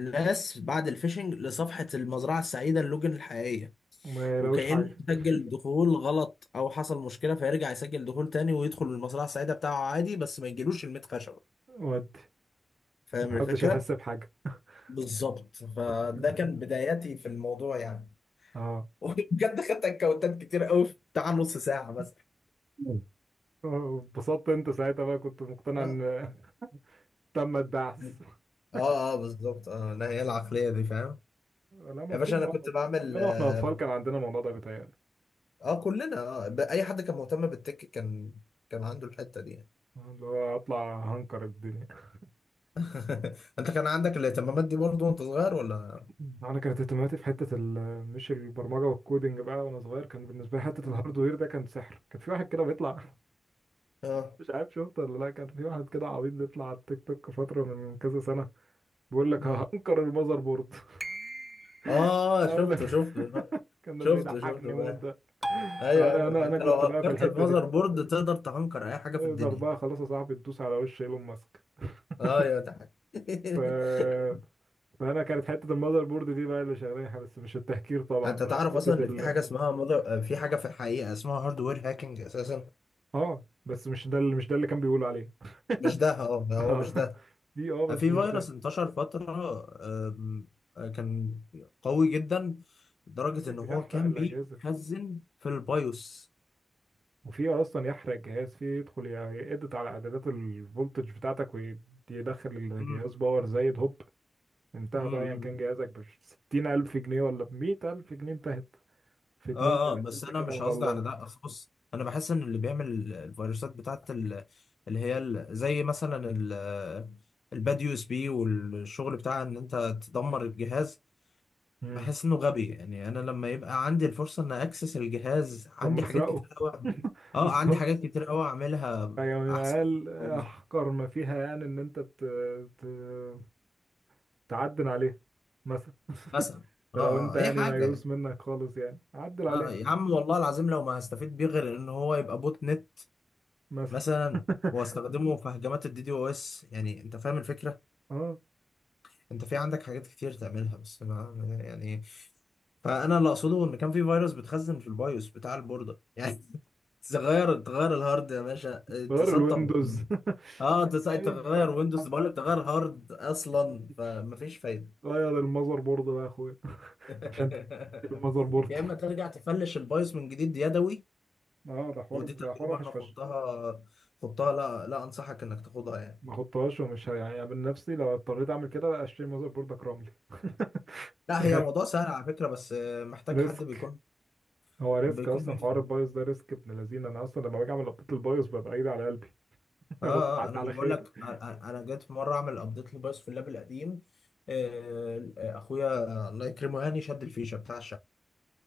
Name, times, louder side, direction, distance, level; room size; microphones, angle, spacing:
voice 1, 0.0-3.7 4.0-11.4 13.1-13.8 14.9-18.1 19.0-22.1 25.8-25.9 28.0-28.1 28.7-31.2 32.1-33.7 35.6-38.3 38.7-39.6 42.8-46.0 50.8-51.0 54.0-54.4 59.4-59.6 61.9-63.5 64.0-65.0 65.8-69.6 72.2-72.6 73.1-74.4 78.2-82.7 85.8-87.1 87.9-90.5 90.8-92.6 93.2-96.3 102.8-103.0 105.0-105.5 109.6-111.6 111.9-114.4 114.9-117.2 117.5-121.0 121.9-126.3 126.6-126.7 127.3-129.2 129.5-129.6 130.2-130.5 136.3-136.5 136.9-138.0 139.5-142.8 143.9-144.4 144.7-147.8 149.3-152.3 152.8-156.4 157.0-160.0 160.6-164.9 167.1-168.2 168.7-171.0 172.1-172.3 172.6-173.8 174.2-176.2 181.3-183.7 185.1-185.6 190.0-194.0 194.5-198.0, left 5 dB, 85° left, 0.3 m, -31 dB
voice 2, 4.0-4.9 5.3-5.4 11.7-12.3 13.2-14.2 14.4-14.9 15.9-16.3 18.5-18.8 22.8-23.0 23.6-26.3 26.9-27.0 27.3-28.3 31.7-32.5 33.1-34.9 40.0-42.1 46.2-53.1 54.5-58.5 59.1-61.1 61.8-62.1 62.4-63.0 63.5-63.6 63.9-65.1 65.4-67.5 69.2-71.4 71.8-72.0 73.6-74.4 75.0-78.6 79.0-79.4 83.1-85.9 86.6-86.9 87.6-88.4 93.7-94.5 97.2-103.9 104.7-106.1 106.5-108.6 109.4-110.0 110.4-111.0 121.8-122.1 125.8-126.4 126.8-127.9 129.2-133.4 134.5-135.1 135.7-136.3 136.9-139.8 143.7-143.9 144.6-144.9 148.1-148.4 159.1-160.6 161.1-161.4 165.0-167.6 168.1-168.9 171.6-173.1 176.2-181.1 181.4-181.6 183.3-183.9 184.8-189.2 190.0-191.4, right 2 dB, 70° right, 0.5 m, -32 dB
sound 1, 61.0-61.9 65.4-66.6, right 1 dB, 10° right, 0.9 m, -37 dB
3.2 x 2.1 x 3.2 m
cardioid pair, 45°, 0 cm